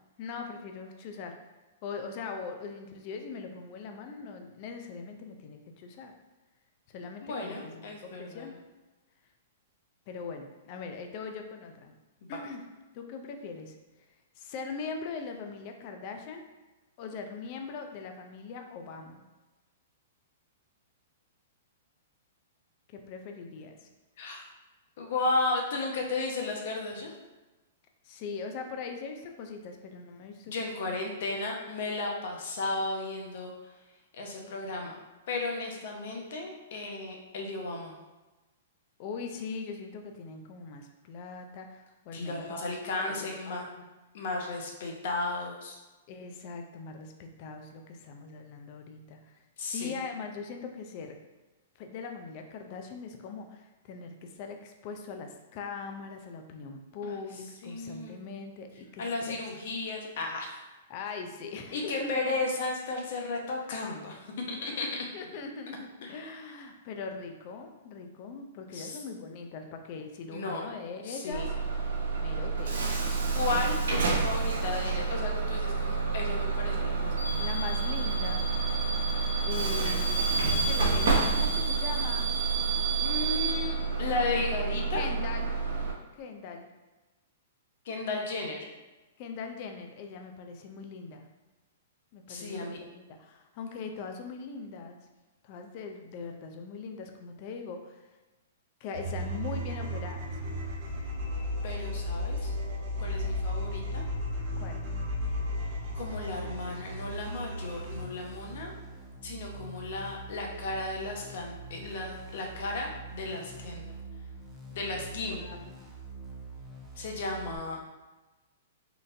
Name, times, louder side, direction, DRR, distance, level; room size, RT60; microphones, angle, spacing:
voice 1, 0.2-1.4 1.8-6.1 6.9-8.5 10.1-11.9 12.3-12.6 12.9-13.8 14.4-16.5 17.0-19.2 22.9-23.9 28.0-30.5 30.8-30.9 39.0-42.6 43.1-43.9 46.1-49.4 49.6-51.1 51.8-59.4 60.9-62.3 65.1-71.5 72.2-73.0 77.3-78.5 79.4-82.3 84.9-85.5 86.1-86.7 89.2-91.3 92.1-95.0 95.4-98.1 98.8-100.3 104.6-104.8 115.4-115.7, left 5 dB, 45° left, 4 dB, 0.5 m, -41 dB
voice 2, 7.2-8.5 12.2-12.4 24.2-24.4 25.0-27.1 30.5-33.5 34.1-34.9 35.3-37.9 42.1-43.6 44.1-45.8 49.6-49.9 57.0-57.2 57.6-58.3 59.0-60.6 61.7-65.0 66.0-66.3 68.7-69.0 70.3-70.7 71.0-71.5 73.3-77.4 83.0-83.7 84.0-85.0 87.8-88.6 92.3-92.8 101.6-102.5 103.0-104.0 105.9-108.7 109.2-113.9 114.7-115.4 117.0-117.8, left 3 dB, 60° left, 1 dB, 0.9 m, -34 dB
Bus / Alarm, 71.3-85.9, right 4 dB, 80° right, 0.8 m, -28 dB
sound 1, 98.9-108.0, left 1 dB, 45° right, 1.1 m, -34 dB
sound 2, 106.3-117.6, right 4 dB, 5° right, 0.8 m, -45 dB
3.9 x 2.5 x 3.3 m, 1.2 s
hypercardioid pair, 130°, 0 cm